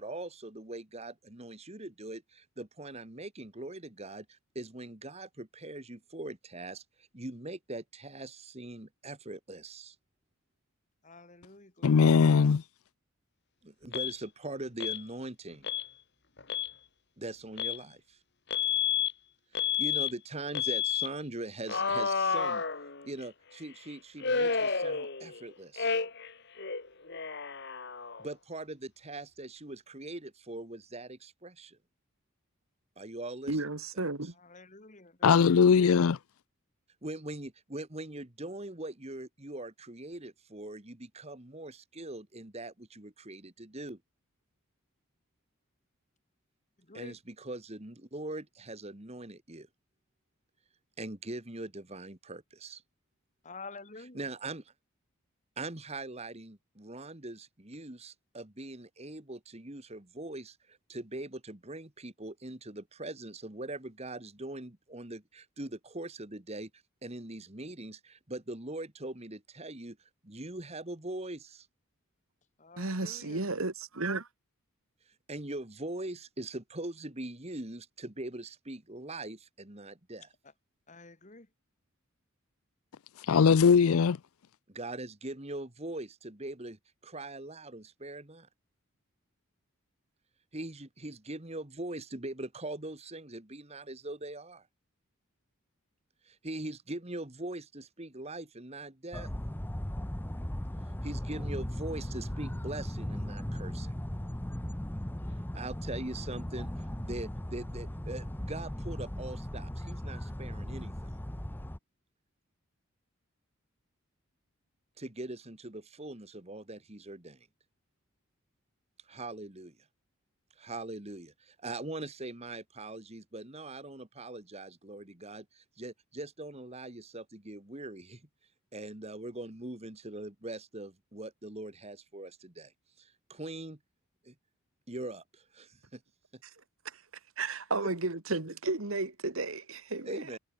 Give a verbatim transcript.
also the way God anoints you to do it. The point I'm making, glory to God, is when God prepares you for a task, you make that task seem effortless. Hallelujah. Amen. But it's a part of the anointing that's on your life. You know, the times that Sandra has, has sung, you know, she she she makes it sound effortless. Exit now. But part of the task that she was created for was that expression. Are you all listening? Yes, sir. Hallelujah. Hallelujah. When when you when, when you're doing what you're you are created for, you become more skilled in that which you were created to do. And it's because the Lord has anointed you and given you a divine purpose. Hallelujah. Now I'm I'm highlighting Rhonda's use of being able to use her voice to be able to bring people into the presence of whatever God is doing on the through the course of the day and in these meetings. But the Lord told me to tell you, you have a voice. Yes, yes, yes. And your voice is supposed to be used to be able to speak life and not death. I, I agree. Hallelujah. God has given you a voice to be able to cry aloud and spare not. He's, he's given you a voice to be able to call those things that be not as though they are. He, he's given you a voice to speak life and not death. He's given you a voice to speak blessing and not cursing. I'll tell you something, that, that, that, uh, God pulled up all stops. He's not sparing anything to get us into the fullness of all that he's ordained. Hallelujah. Hallelujah. I want to say my apologies, but no, I don't apologize. Glory to God. Just, just don't allow yourself to get weary. And uh, we're going to move into the rest of what the Lord has for us today. Queen, you're up. I'm going to give it to Nate today. Amen. Amen.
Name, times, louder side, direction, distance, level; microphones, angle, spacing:
voice 1, 0.0-10.0 13.6-15.7 17.2-18.2 19.5-22.6 23.0-26.0 28.2-31.8 33.0-33.6 37.0-44.0 46.9-49.7 51.0-52.8 54.0-54.7 55.6-66.7 67.0-70.0 70.2-71.7 75.3-80.3 84.7-88.5 90.5-94.7 96.2-99.3 101.0-103.9 105.5-111.1 115.0-117.5 119.1-119.8 120.6-128.2 128.7-132.7 133.0-133.8 134.2-134.3 134.9-136.0 140.1-140.4, right 2 dB, 30° right, 1.9 m, -42 dB
voice 2, 11.0-12.6 34.4-35.0 35.8-35.9 46.9-47.1 53.4-54.2 72.6-73.4 80.9-81.5, left 3 dB, 35° left, 2.5 m, -49 dB
voice 3, 11.8-12.6 35.2-36.2 83.3-84.2, left 6 dB, 80° left, 0.5 m, -21 dB
Alarm, 13.9-14.1 14.8-15.0 15.6-15.9 16.4-16.7 17.6-17.8 18.5-19.1 19.6-20.1 20.6-21.1 21.7-23.2 24.2-25.4 25.8-26.3 26.6-28.3, left 6 dB, 55° left, 1.8 m, -30 dB
voice 4, 33.5-34.2 72.8-74.3 137.4-140.2, right 3 dB, 75° right, 2.2 m, -33 dB
sound 1, 99.1-111.8, equal, 10° left, 0.8 m, -37 dB
head